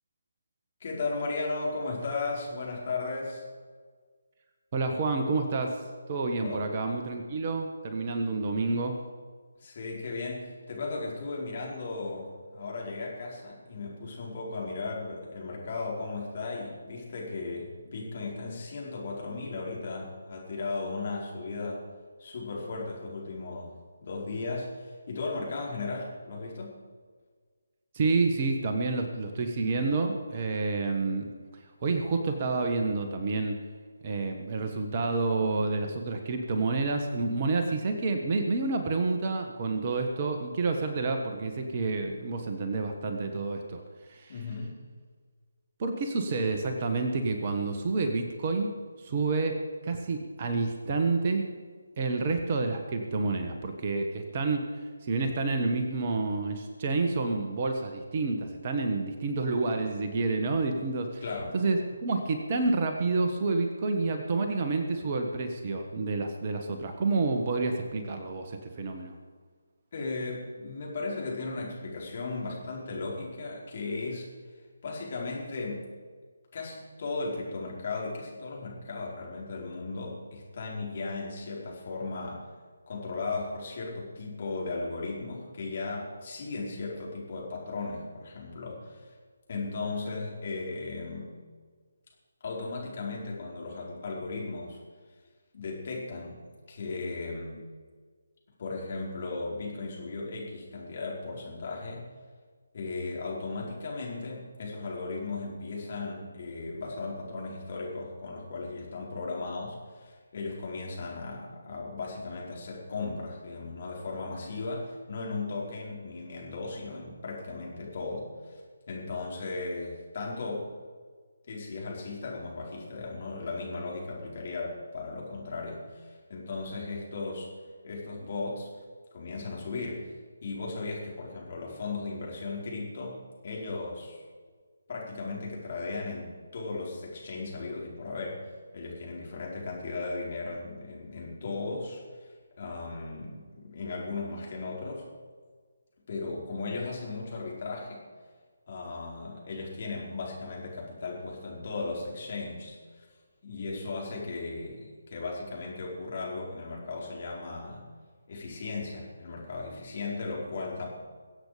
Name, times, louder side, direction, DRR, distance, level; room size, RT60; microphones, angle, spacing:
voice 1, 0.8-3.4 6.4-6.7 9.6-21.8 22.2-23.7 24.0-26.8 44.3-44.8 61.2-61.6 69.9-74.3 74.8-75.9 76.5-82.4 82.9-89.1 89.5-91.3 92.4-94.8 95.5-96.4 96.7-97.6 98.6-102.1 102.7-118.6 118.9-120.7 121.5-127.5 127.8-128.7 129.1-130.1 130.4-134.2 134.9-138.5 138.7-145.0 146.1-148.0 148.7-152.8 153.4-157.8 158.3-161.0, left 3 dB, 40° left, -3 dB, 4.8 m, -36 dB
voice 2, 4.7-5.8 6.1-9.0 27.9-31.3 31.8-33.6 34.0-43.8 44.1-44.3 45.8-48.7 49.0-49.6 49.8-51.5 52.0-54.7 55.0-61.2 61.5-69.1, right 3 dB, 35° right, 4 dB, 1.5 m, -29 dB
23.0 x 8.4 x 5.2 m, 1.6 s
figure-of-eight pair, 150°, 0 cm